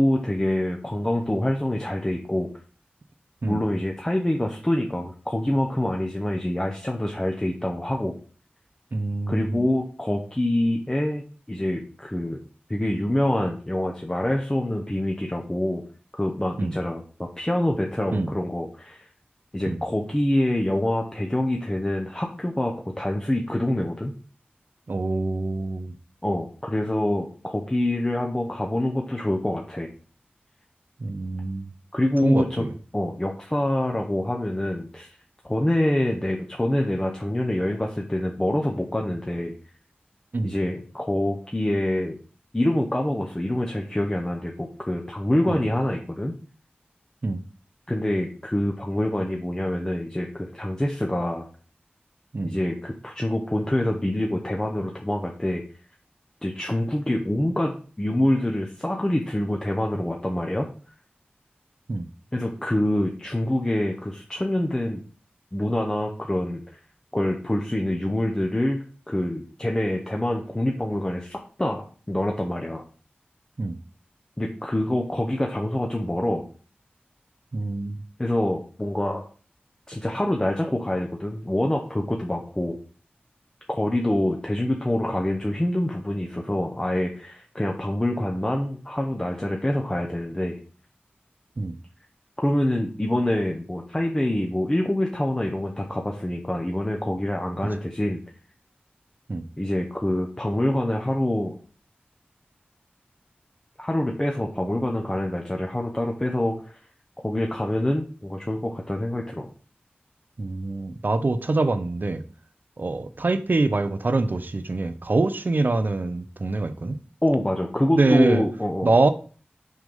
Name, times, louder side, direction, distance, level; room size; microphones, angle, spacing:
voice 1, 0.0-2.5 3.4-8.1 9.3-12.4 12.7-15.8 16.1-17.0 17.4-19.1 19.5-24.1 26.2-29.9 31.9-32.7 32.9-35.1 35.4-39.5 40.4-42.2 42.5-46.3 47.9-51.5 52.4-55.6 56.4-60.7 62.3-65.0 65.5-66.8 67.1-72.8 74.4-76.4 78.2-79.2 79.9-82.8 83.7-90.6 92.4-98.2 99.6-101.5 103.8-106.8 107.2-109.5 117.2-119.0, left 1 dB, 20° left, 0.9 m, -26 dB
voice 2, 8.9-9.6 16.6-16.8 18.1-18.3 19.7-19.8 24.9-25.9 31.0-31.7 32.2-32.7 40.3-40.5 45.5-45.6 47.2-47.4 52.3-52.6 61.9-62.1 73.6-73.8 77.5-78.0 91.6-91.8 99.3-99.5 110.4-112.2 112.8-117.0 117.9-118.4 118.8-119.1, right 2 dB, 60° right, 0.6 m, -24 dB
6.3 x 3.5 x 5.4 m
wide cardioid pair, 60°, 4 cm